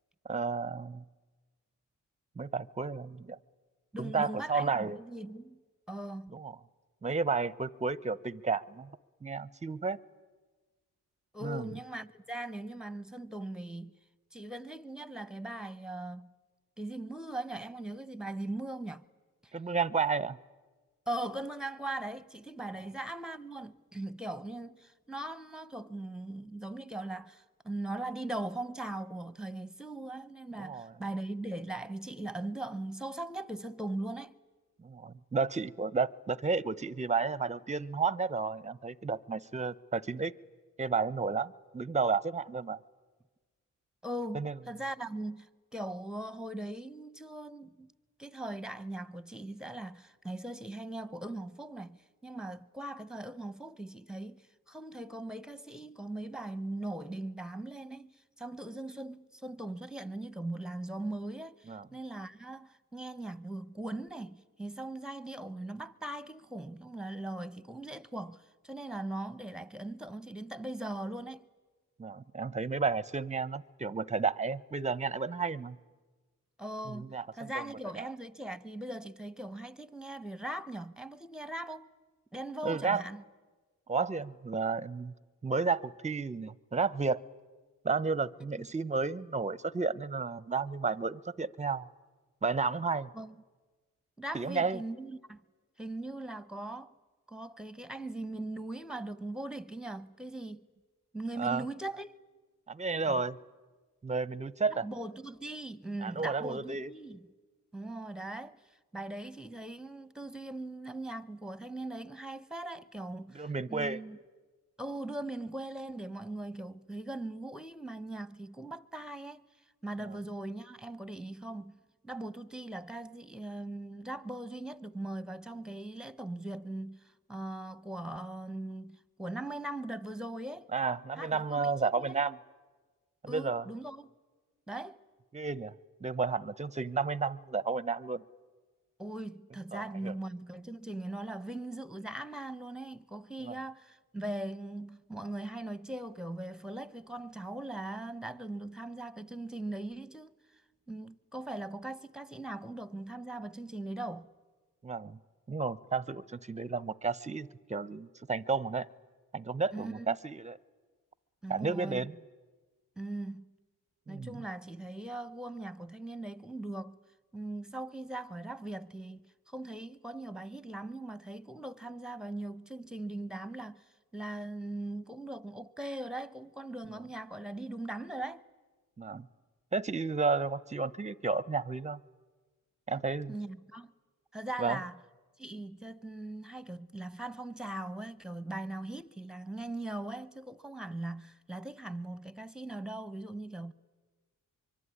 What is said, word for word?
À, mấy bài cuối là gì ạ? Chúng đừng ta đừng của bắt sau anh phải này. cái gì đúng. Ờ, Đúng rồi, mấy cái bài cuối cuối kiểu tình cảm á, nghe chill phết. ừ, Ừ. nhưng mà thật ra nếu như mà Sơn Tùng thì chị vẫn thích nhất là cái bài ờ, cái gì mưa ấy nhở, em có nhớ cái gì bài gì mưa không nhở? Cơn mưa ngang qua ấy ạ. Ờ, cơn mưa ngang qua đấy, chị thích bài đấy dã man luôn. Kiểu như nó nó thuộc giống như kiểu là nó là đi đầu phong trào của thời ngày xưa ấy, nên Đúng là rồi, bài đấy để lại với chị là ấn tượng sâu sắc nhất về Sơn Tùng luôn ấy. đúng rồi. Đợt chị của đợt đợt thế hệ của chị thì bài ấy là bài đầu tiên hot nhất rồi. Em thấy cái đợt ngày xưa là chín ích, cái bài ấy nổi lắm, đứng đầu bảng xếp hạng cơ mà. Ừ, Thế thật nên ra là kiểu hồi đấy chưa, cái thời đại nhạc của chị thì sẽ là ngày xưa chị hay nghe của Ưng Hoàng Phúc này, nhưng mà qua cái thời Ưng Hoàng Phúc thì chị thấy không thấy có mấy ca sĩ có mấy bài nổi đình đám lên ấy, xong tự dưng Xuân Xuân Tùng xuất hiện nó như kiểu một làn gió mới ấy, à, nên là ha, nghe nhạc vừa cuốn này, thế xong giai điệu thì nó bắt tai kinh khủng, xong là lời thì cũng dễ thuộc, cho nên là nó để lại cái ấn tượng của chị đến tận bây giờ luôn ấy. à, em thấy mấy bài ngày xưa nghe nó kiểu một thời đại ấy. Bây giờ nghe lại vẫn hay mà. Ờ, Ừ, nhạc của thật Sơn ra Tùng như một kiểu thời đại. em giới trẻ thì bây giờ chị thấy kiểu hay thích nghe về rap nhở. Em có thích nghe rap không? Đen Vâu Ừ, chẳng rap hạn. có chứ, là mới ra cuộc thi gì nhỉ? Rap Việt, bao nhiêu là Ừ. nghệ sĩ mới nổi xuất hiện nên là bao nhiêu bài mới cũng xuất hiện theo, bài nào cũng hay. Ờ, Chỉ rap có Việt nghe. hình như là hình như là có có cái cái anh gì miền núi mà được vô địch ấy nhở? Cái gì? Người miền núi À, chất ấy. đã biết rồi, rồi người miền núi chất à. Double tutti. Ừ, À đúng rồi, đã một double đi. tutti. Đúng rồi đấy. Bài đấy chị thấy tư duy âm, âm nhạc của thanh niên đấy cũng hay phết đấy, kiểu Đưa miền quê. ừm, ừ, đưa miền quê lên để mọi người kiểu thấy gần gũi mà nhạc thì cũng bắt tai ấy. Mà đợt vừa À, rồi nhá, em có để ý không? Double Tutti là ca sĩ ừm, rapper duy nhất được mời vào trong cái lễ tổng duyệt ờ, của của năm mươi năm đợt vừa rồi ấy. à năm mươi Hát ở năm Phương Mỹ ờ, giải phóng Trinh miền ấy. Nam. Em biết Ừ, rồi. đúng rồi. Đấy. Ghê nhỉ, được mời hẳn vào chương trình năm mươi năm giải phóng miền Nam luôn. Ôi, Chứng thật tỏ ra ảnh được hưởng. mời một cái chương trình ấy nó là vinh dự dã man luôn ấy. Có khi Vâng. á, về mọi người hay nói trêu kiểu về Flex với con cháu là đã từng được tham gia cái chương trình đấy ấy chứ. Ừ, có phải là có ca sĩ ca sĩ nào cũng được tham gia vào chương trình đấy đâu. Vâng, đúng rồi, tham dự của chương trình đấy là một ca sĩ, kiểu gì sự thành công rồi đấy, thành công nhất Ừ, của một ca sĩ rồi đấy, cả đúng nước biết rồi. đến. Ừ. Ừ. Nói chung là chị thấy ờ, gu âm nhạc của thanh niên đấy cũng được. Ừm, sau khi ra khỏi rap Việt thì không thấy có nhiều bài hit lắm, nhưng mà thấy cũng được tham gia vào nhiều chương trình đình đám là là ừm, cũng được ok rồi đấy, cũng con đường âm Vâng. nhạc gọi là đi đúng đắn rồi đấy. Vâng. Thế chị giờ chị còn thích cái kiểu âm nhạc gì không? Em thấy. Nhạc đó. Thật ra Vâng. là chị th- hay kiểu là fan phong trào ấy, kiểu bài nào hit thì là nghe nhiều ấy, chứ cũng không hẳn là là thích hẳn một cái ca sĩ nào đâu. Ví dụ như kiểu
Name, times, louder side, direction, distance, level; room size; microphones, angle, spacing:
voice 1, 0.3-1.0 2.4-3.4 4.0-5.0 6.3-6.6 7.0-8.9 9.2-10.0 11.4-11.8 19.5-20.4 30.6-30.9 34.8-40.3 40.8-42.8 44.3-44.6 61.7-61.9 72.0-75.8 76.8-77.6 78.0-78.1 82.6-83.0 83.9-85.1 85.4-87.2 87.8-91.9 92.4-93.1 94.3-94.8 101.4-101.6 102.7-103.4 104.0-104.8 106.0-106.9 113.3-114.0 120.0-120.2 130.7-132.4 133.2-133.6 135.3-135.7 136.0-138.2 139.7-140.1 143.4-143.6 154.8-155.2 155.5-158.9 159.3-160.6 161.5-162.2 164.1-164.5 176.9-177.0 179.0-179.3 179.7-182.0 182.9-183.4 184.6-184.8, right 4 dB, 20° right, 0.8 m, -32 dB
voice 2, 3.9-5.6 5.9-6.4 11.3-13.9 14.3-16.3 16.8-19.1 19.4-19.5 21.1-34.4 44.0-47.9 48.2-71.5 76.6-81.9 82.3-83.2 88.6-88.7 93.1-93.3 94.2-95.4 95.8-96.9 97.3-100.7 101.1-102.2 103.0-103.2 104.7-107.2 107.7-108.6 108.9-114.2 114.8-119.5 119.8-127.0 127.3-130.7 131.2-132.2 133.3-134.1 134.7-135.0 139.0-150.4 150.9-154.3 159.7-160.2 161.4-162.1 163.0-163.5 164.1-167.0 167.3-173.8 174.1-178.4 183.3-183.9 184.3-185.0 185.4-193.7, right 2 dB, ahead, 1.0 m, -40 dB
24.0 x 23.5 x 9.8 m
cardioid pair, 65°, 33 cm